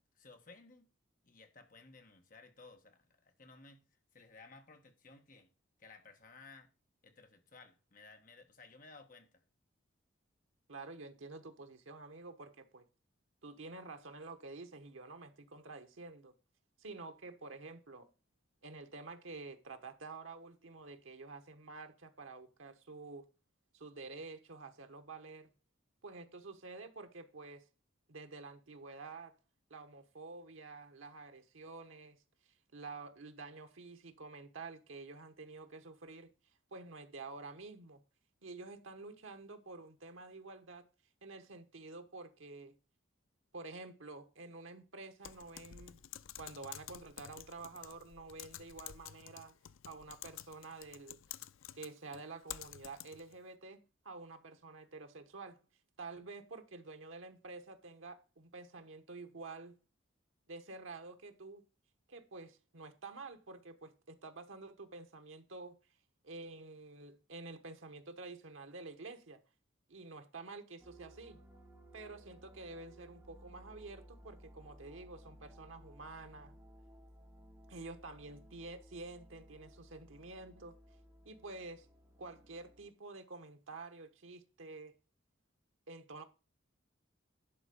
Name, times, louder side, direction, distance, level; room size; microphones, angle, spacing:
voice 1, 0.1-0.9 1.2-3.9 4.1-5.5 5.8-6.7 7.0-9.4, left 3 dB, 40° left, 1.3 m, -57 dB
voice 2, 10.7-12.9 13.4-16.3 16.8-18.1 18.6-23.3 23.7-25.5 26.0-27.6 28.1-29.3 29.7-32.2 32.4-36.3 36.7-38.0 38.4-40.9 41.2-42.7 43.5-46.0 46.4-49.6 49.9-51.2 51.7-53.8 54.0-55.6 56.0-59.8 60.5-61.6 62.1-65.8 66.2-69.4 69.9-71.4 71.9-76.5 77.7-80.7 81.2-81.9 82.2-85.0 85.9-86.2, right 3 dB, 80° right, 1.2 m, -49 dB
Typing, 45.2-53.4, left 11 dB, 80° left, 0.4 m, -50 dB
sound 1, 70.8-82.9, equal, 15° right, 1.8 m, -58 dB
11.0 x 3.9 x 6.8 m
head